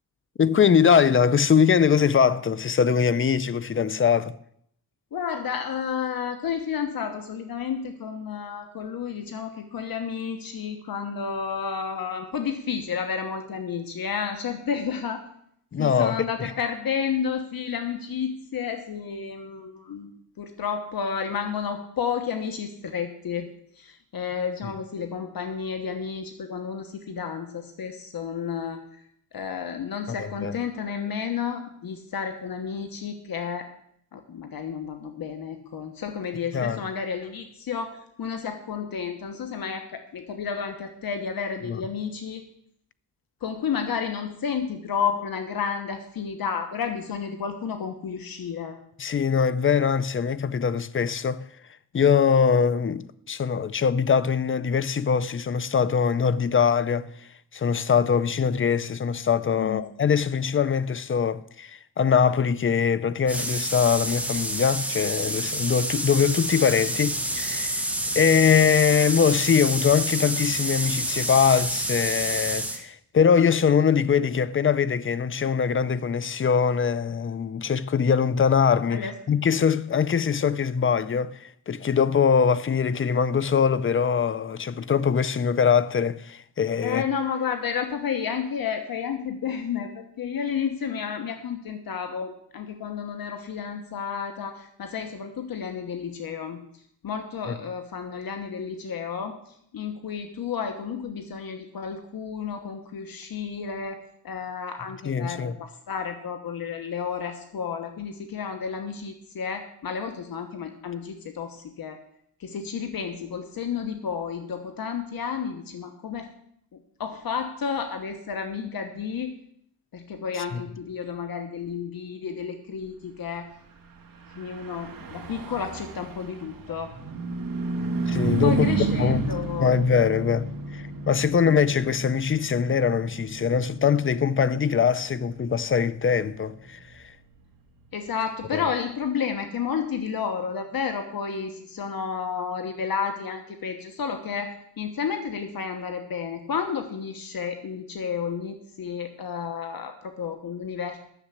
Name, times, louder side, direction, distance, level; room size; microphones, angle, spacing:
voice 1, 0.4-4.4 15.7-16.2 24.6-24.7 30.1-30.5 36.5-36.8 41.6-41.8 49.0-51.5 51.9-67.9 68.1-87.0 97.5-97.6 105.0-105.6 120.5-120.6 128.1-129.3 129.6-137.1 138.5-138.6, left 7 dB, 30° left, 0.5 m, -22 dB
voice 2, 5.1-15.2 15.8-20.1 20.4-23.5 23.8-29.0 29.3-33.7 34.1-42.4 43.4-48.8 59.6-59.8 78.9-79.1 86.8-96.6 97.0-99.4 99.7-112.0 112.4-116.3 117.0-119.3 119.9-123.5 124.3-127.0 128.4-129.7 137.9-151.0, left 6 dB, 65° left, 1.2 m, -31 dB
sound 1, 63.3-72.8, right 1 dB, 5° right, 1.3 m, -28 dB
Car passing by / Truck, 124.1-137.9, right 4 dB, 60° right, 1.6 m, -32 dB
9.9 x 7.0 x 8.4 m
wide cardioid pair, 115°, 39 cm